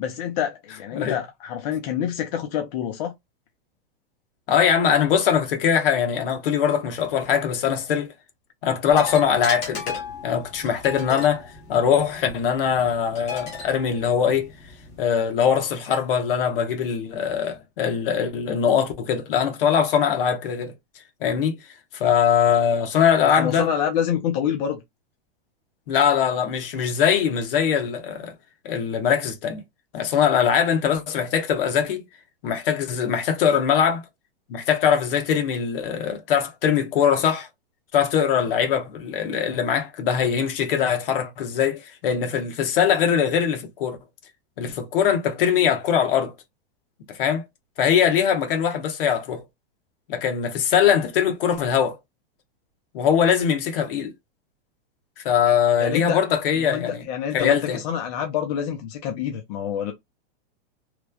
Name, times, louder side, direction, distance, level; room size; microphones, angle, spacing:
voice 1, 0.0-3.1 11.1-11.2 23.4-24.8 55.8-56.2 56.6-59.9, left 9 dB, 40° left, 0.5 m, -27 dB
voice 2, 4.5-8.1 8.6-14.5 15.0-20.7 21.2-21.6 21.9-23.7 25.9-28.3 28.6-29.6 29.9-32.0 32.4-34.0 34.5-37.5 37.9-44.0 44.6-46.3 47.1-47.5 47.8-49.4 50.1-52.0 52.9-54.1 55.2-57.0 57.3-57.8, left 8 dB, 65° left, 0.9 m, -22 dB
sound 1, 8.9-15.0, left 4 dB, 25° left, 0.9 m, -37 dB
3.1 x 2.1 x 2.3 m
supercardioid pair, 165°, 30 cm